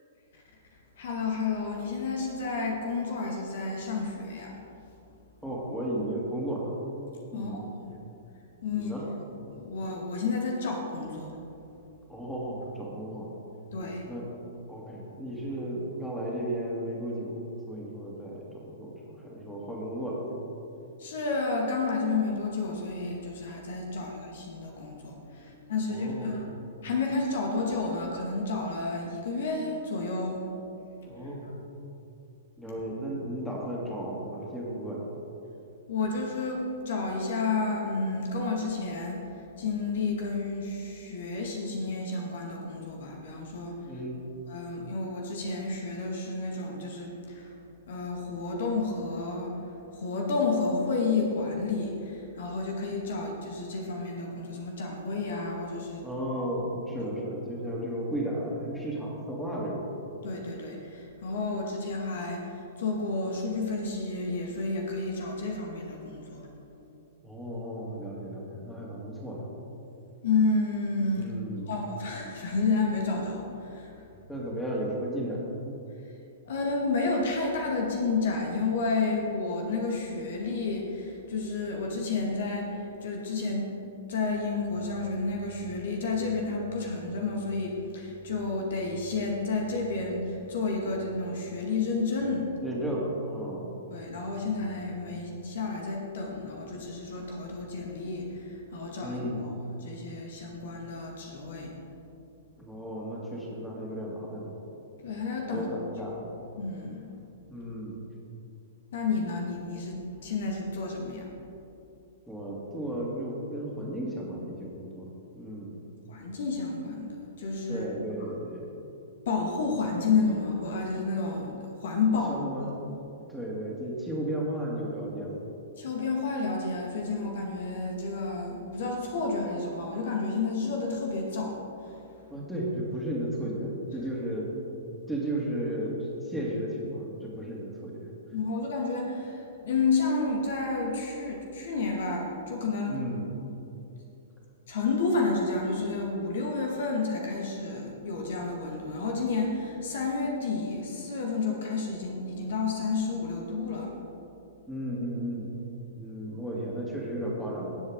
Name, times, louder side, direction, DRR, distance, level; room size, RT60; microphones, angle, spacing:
voice 1, 1.0-4.5 7.3-7.9 8.6-8.9 9.5-11.4 13.7-14.0 21.0-26.4 26.8-30.4 35.9-39.2 39.6-43.8 44.5-47.5 47.9-49.6 49.9-56.0 60.2-62.5 62.8-66.5 70.2-71.3 71.7-74.0 76.5-83.7 84.1-92.5 93.9-99.5 99.8-101.7 105.0-105.7 106.6-107.2 108.9-111.2 116.1-117.9 119.3-122.3 125.8-131.6 131.8-132.0 138.3-143.0 144.7-153.9, left 3 dB, 55° left, 0 dB, 1.8 m, -31 dB
voice 2, 5.4-6.7 7.3-7.6 8.7-9.0 12.1-13.3 14.0-14.3 14.7-20.4 25.9-26.3 31.0-31.5 32.6-35.1 43.8-44.2 56.0-59.8 67.2-69.5 71.2-71.7 74.3-75.4 92.6-93.6 99.0-99.5 102.6-104.5 105.5-106.2 107.5-108.0 112.3-115.1 115.3-115.7 117.7-118.7 122.3-122.7 123.3-125.4 132.3-134.5 135.1-138.0 142.9-143.3 154.7-155.5 156.0-157.8, right 1 dB, ahead, -5 dB, 2.6 m, -34 dB
17.5 x 8.0 x 3.8 m, 2.8 s
figure-of-eight pair, 110°, 0 cm